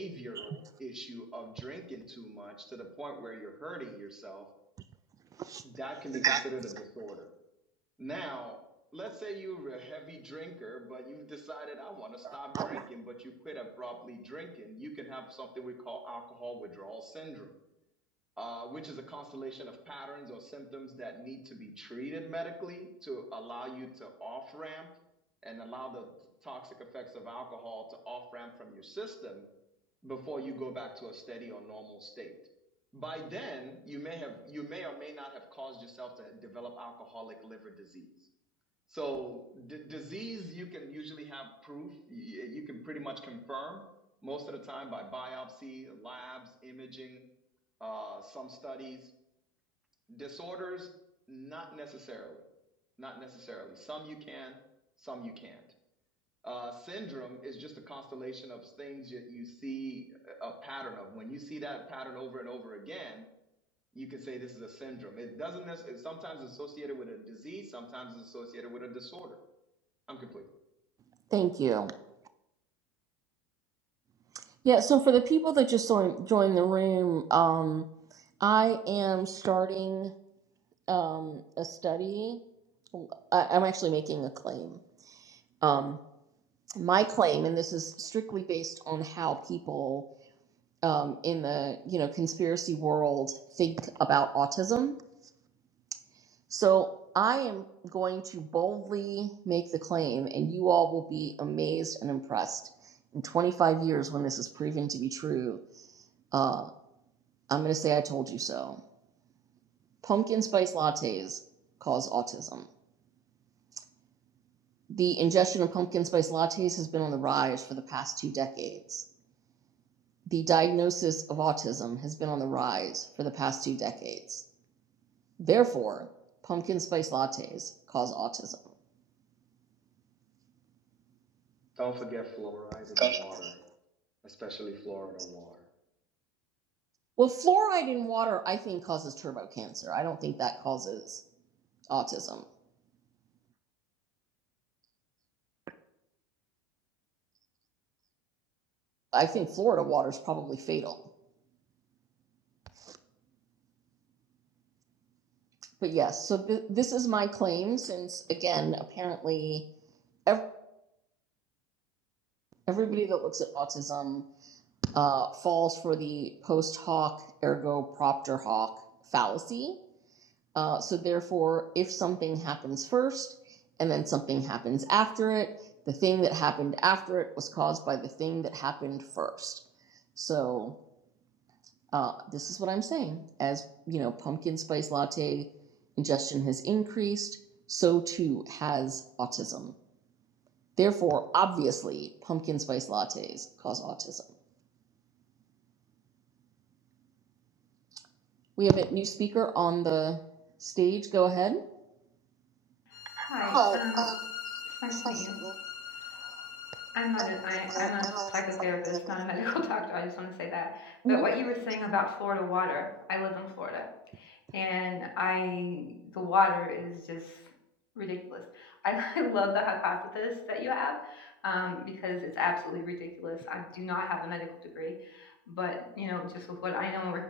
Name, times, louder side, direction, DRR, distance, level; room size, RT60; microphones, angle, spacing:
voice 1, 0.0-4.5 5.6-7.3 8.0-8.6 8.9-17.5 18.4-24.9 25.4-26.1 26.4-29.4 30.0-32.4 32.9-38.3 38.9-43.8 44.2-47.2 47.8-49.1 50.1-50.9 51.3-52.4 53.0-54.6 55.0-55.6 56.4-63.2 63.9-69.4 70.1-70.4 131.8-133.5 134.2-135.6, right 2 dB, 5° right, 1 dB, 1.8 m, -43 dB
voice 2, 12.2-12.8 71.3-71.9 74.6-77.8 78.1-80.1 80.9-82.4 82.9-84.8 85.1-86.0 86.7-90.0 90.8-95.0 96.5-96.9 97.1-97.6 97.9-105.9 106.3-106.7 107.5-108.8 110.0-111.4 111.8-112.7 114.9-119.0 120.3-124.4 125.4-126.1 126.4-128.6 133.0-133.5 137.2-141.2 141.9-142.4 149.1-151.0 152.8-153.0 155.8-159.6 160.3-160.4 162.7-164.6 164.9-167.1 167.4-168.7 169.1-169.8 170.5-179.6 180.2-180.7 181.9-185.5 186.0-187.4 187.7-189.7 190.8-194.2 198.6-200.2 200.6-201.6 203.2-204.6 204.9-205.5 206.4-206.5 207.2-208.3 208.9-209.1 211.0-211.3, right 8 dB, 30° right, 12 dB, 0.4 m, -29 dB
sound 1, 202.9-208.7, left 8 dB, 55° left, 3.4 m, -42 dB
voice 3, 203.2-204.0 204.8-205.4 206.9-208.1 208.3-213.8 214.2-217.4 218.0-224.5 224.7-227.2, left 4 dB, 85° left, 4 dB, 1.5 m, -32 dB
11.0 x 9.0 x 2.5 m, 0.87 s
hypercardioid pair, 90°, 12 cm